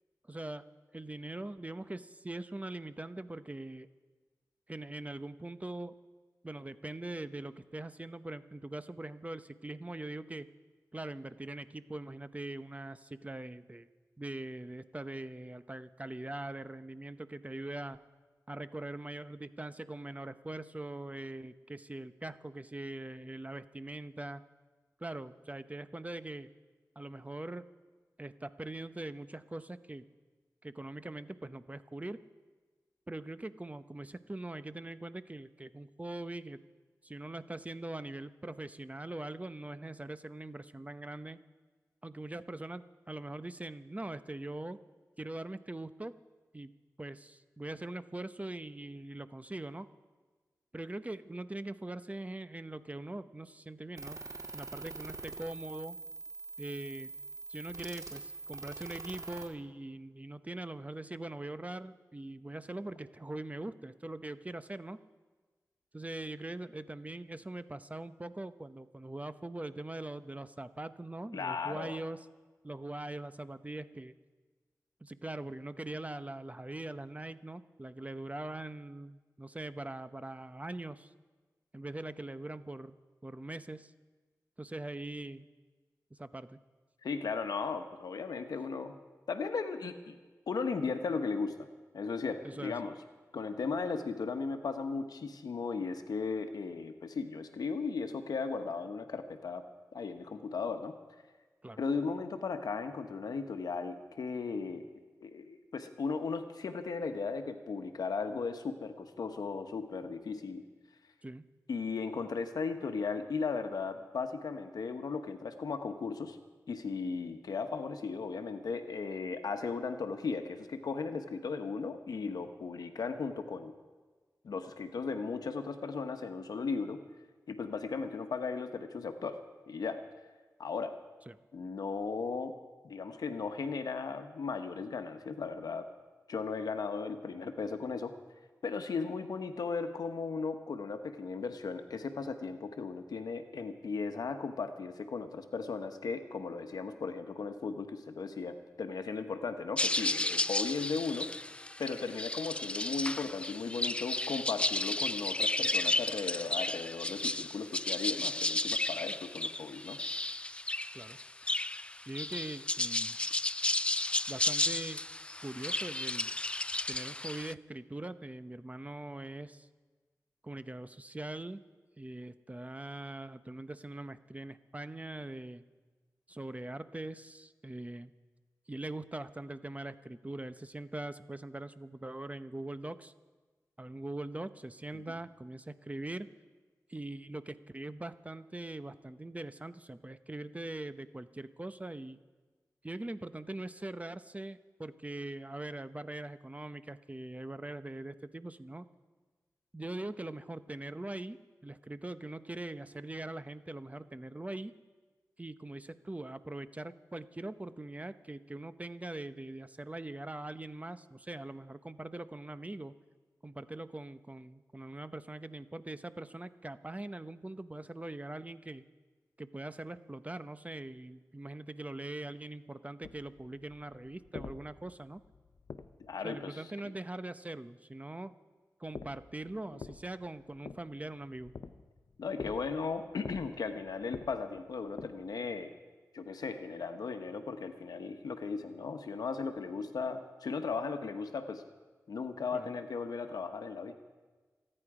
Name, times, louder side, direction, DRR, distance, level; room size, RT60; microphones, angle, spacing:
voice 1, 0.3-0.7 0.9-3.9 4.7-5.9 6.4-10.5 10.9-13.9 14.2-18.0 18.5-24.4 25.0-26.5 27.0-27.7 28.2-30.0 30.6-32.2 33.1-36.6 37.0-41.4 42.0-44.8 45.2-46.2 46.5-46.7 47.0-49.9 50.7-54.2 54.5-56.0 56.6-57.1 57.5-65.0 65.9-72.3 72.6-74.1 75.0-81.1 81.7-83.0 83.2-83.9 84.6-85.5 86.1-86.6 92.4-92.8 101.6-101.8 111.2-111.5 131.3-131.4 160.9-161.2 162.1-163.2 164.3-165.0 165.4-166.3 166.9-169.7 170.4-171.6 172.0-175.6 176.3-178.1 178.7-183.1 183.8-186.3 186.9-192.2 192.8-198.9 199.7-204.8 205.4-212.9 213.4-218.8 219.4-225.2 226.2-228.3 228.8-231.5 242.5-242.7, right 2 dB, 20° right, 12 dB, 0.8 m, -42 dB
sound 1, 54.0-59.5, right 3 dB, 60° right, 1.7 m, -44 dB
voice 2, 71.3-72.0 87.0-89.0 89.3-90.2 90.5-91.7 91.9-92.9 93.3-99.6 99.9-100.9 101.8-104.8 105.2-110.6 111.7-116.4 116.7-123.7 124.4-127.0 127.5-129.4 129.7-130.0 130.6-130.9 131.5-132.5 132.8-135.9 136.3-138.1 138.6-151.3 151.8-160.0 184.9-185.1 226.0-226.6 232.2-235.7 236.1-241.6 242.1-243.9, left 4 dB, 85° left, 8 dB, 1.1 m, -36 dB
sound 2, 149.8-167.5, left 2 dB, 15° left, 0.4 m, -33 dB
Footsteps Concrete Slow Male Heavy, 223.0-226.4 228.8-235.5, left 5 dB, 70° left, 0.7 m, -48 dB
27.5 x 9.9 x 4.9 m, 1.3 s
cardioid pair, 50°, 6 cm